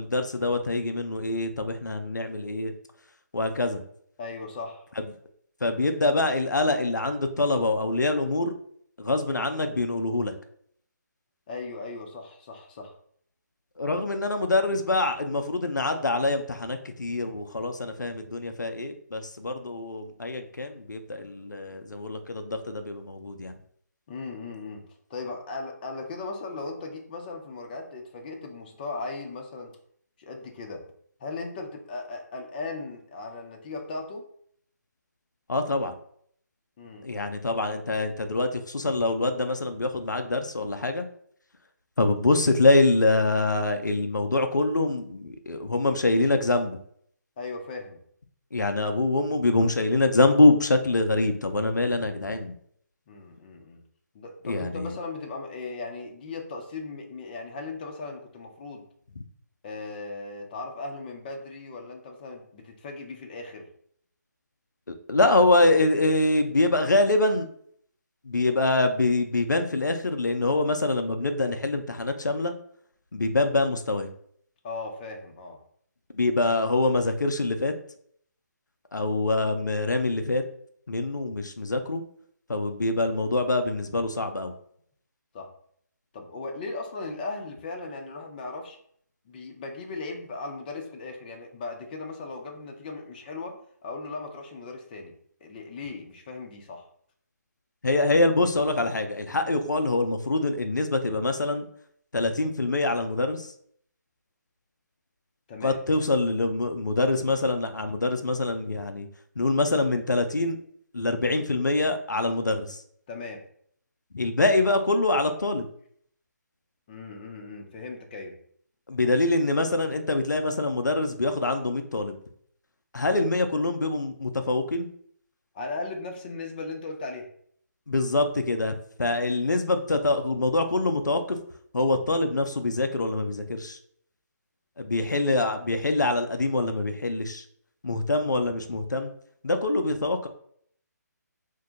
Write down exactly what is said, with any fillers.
الدرس دوت هيجي منه ايه، طب احنا هنعمل ايه، وهكذا. ايوه صح. فبيبدا بقى القلق اللي عند الطلبه واولياء الامور غصب عنك بينقلوه لك. ايوه ايوه صح صح صح. رغم ان انا مدرس بقى المفروض ان عدى عليا امتحانات كتير وخلاص انا فاهم الدنيا فيها ايه، بس برضو ايا كان بيبدا زي ما بقول لك كده الضغط ده بيبقى موجود يعني. امم طيب على على كده مثلا لو انت جيت مثلا في المراجعات اتفاجئت بمستوى عيل مثلا مش قد كده، هل انت بتبقى قلقان على النتيجة بتاعته؟ اه طبعا. امم يعني طبعا انت انت دلوقتي خصوصا لو الواد ده مثلا بياخد معاك درس ولا حاجه، فبتبص تلاقي ال- الموضوع كله هم مشايلينك ذنبه. ايوه فاهم. يعني ابوه وامه بيبقوا مشايلينك ذنبه بشكل غريب. طب انا مالي انا يا جدعان؟ امم أمم. ده- طب انت يعني مثلا بتبقى م- إيه يعني دي التقصير م- م- يعني هل انت مثلا كنت المفروض آه تعرف اهله من بدري، ولا انت مثلا بتتفاجئ بيه في الاخر؟ لا هو ال- ال- بيبقى غالبا بيبقى بي- بيبان في الاخر، لان هو مثلا لما بنبدا نحل امتحانات شامله بيبان بقى مستواه. اه فاهم اه. بيبقى هو ما ذاكرش اللي فات، او مرامي اللي فات منه ومش مذاكره، فبيبقى الموضوع بقى بالنسبه له صعب قوي. صح. طب هو ليه اصلا الاهل فعلا يعني الواحد ما يعرفش بي- بجيب العيب على المدرس في الاخر؟ يعني بعد كده مثلا لو جاب نتيجه م- مش حلوه اقول له لا ما تروحش المدرس تاني. ليه, ليه؟ مش فاهم دي صح. هي هي البص اقول لك على حاجه، الحق يقال هو المفروض النسبه تبقى مثلا ثلاثين في المية على المدرس، تمام. قد توصل للمدرس مثلا على المدرس مثلا، يعني نقول مثلا من ثلاثين ل اربعين في المية على المدرس، تمام. الباقي بقى كله على الطالب. امم أمم، فهمتك ايوه. بدليل ان مثلا انت بتلاقي مثلا مدرس بياخد عنده مية طالب، هل ال مية كلهم بيبقوا متفوقين؟ على الاقل بنفس النسبه اللي انت قلت عليها. بالظبط كده. فالنسبة بتت... الموضوع كله متوقف، هو الطالب نفسه بيذاكر ولا ما بيذاكرش، بيحل بيحل على القديم ولا ما بيحلش، مهتم ولا مش مهتم، ده كله بيتوقف.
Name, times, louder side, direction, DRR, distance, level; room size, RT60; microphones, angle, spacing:
voice 1, 0.0-2.7 3.3-3.8 5.6-8.5 9.0-10.3 13.8-23.5 35.5-35.9 37.0-41.1 42.0-46.8 48.5-52.5 54.4-54.9 65.1-67.5 68.2-72.5 73.1-74.1 76.1-77.7 78.9-80.4 80.9-82.0 82.5-84.5 97.8-101.7 102.1-103.5 105.6-109.1 109.4-110.6 110.9-112.8 114.1-115.7 118.9-122.1 122.9-124.9 127.9-131.4 131.7-133.8 134.8-137.4 137.8-139.1 139.4-140.3, left 2 dB, 85° left, 7 dB, 0.4 m, -25 dB
voice 2, 4.2-4.9 11.5-12.9 24.1-24.8 25.1-29.7 30.2-30.8 31.2-34.3 36.8-37.1 47.4-48.0 53.1-53.8 54.1-58.8 59.6-63.7 74.6-75.6 85.3-85.5 86.1-88.8 89.3-95.1 95.4-96.8 99.6-99.7 105.5-105.8 113.1-113.4 116.9-118.3 125.5-127.3, left 3 dB, 30° left, 2 dB, 0.5 m, -37 dB
2.6 x 2.2 x 3.8 m, 0.64 s
figure-of-eight pair, 145°, 10 cm